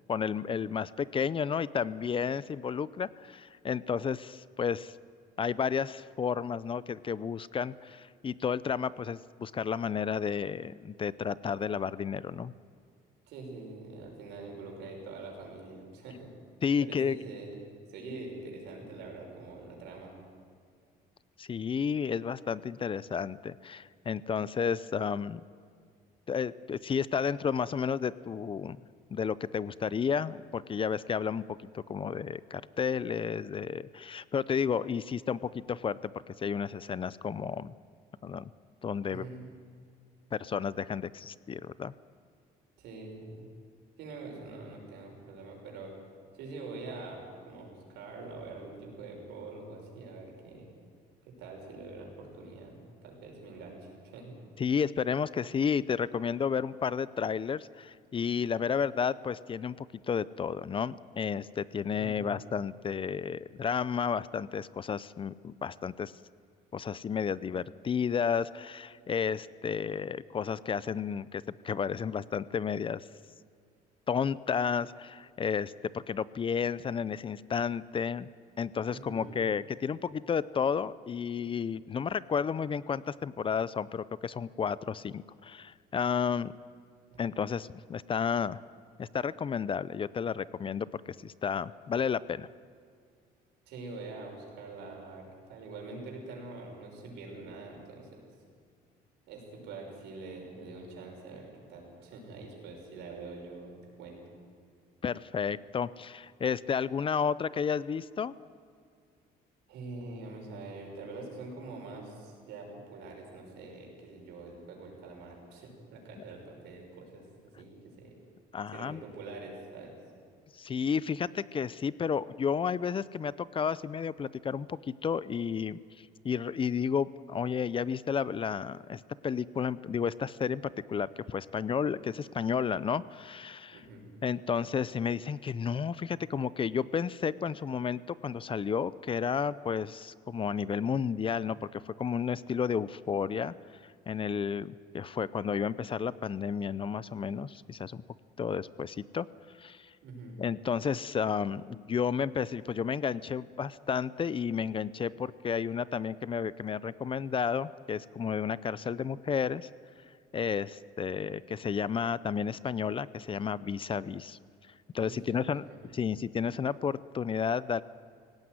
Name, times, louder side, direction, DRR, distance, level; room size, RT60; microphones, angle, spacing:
voice 1, 0.1-4.9 5.4-12.5 16.6-17.2 21.4-25.4 26.3-28.8 29.1-37.7 38.2-38.5 38.8-39.3 40.3-41.9 54.6-66.1 66.7-73.0 74.1-78.3 78.6-86.5 87.2-88.6 89.0-92.5 105.0-108.3 118.5-119.0 120.6-130.6 130.9-133.8 134.2-143.5 143.8-148.0 148.4-149.3 149.6-149.9 150.4-159.7 160.3-164.4 164.9-165.7 165.9-167.8, left 7 dB, 30° left, 19 dB, 0.5 m, -32 dB
voice 2, 13.3-16.3 16.8-17.6 17.9-20.1 39.1-39.5 42.8-43.5 44.0-45.9 46.3-50.7 51.4-54.3 62.0-62.4 78.9-79.3 87.1-87.2 93.7-98.1 99.3-104.2 109.7-118.1 118.7-119.9 133.7-134.0 150.0-150.4 165.0-166.0, right 3 dB, 85° right, 1 dB, 6.0 m, -45 dB
18.5 x 17.0 x 9.6 m, 2.1 s
cardioid pair, 110°, 17 cm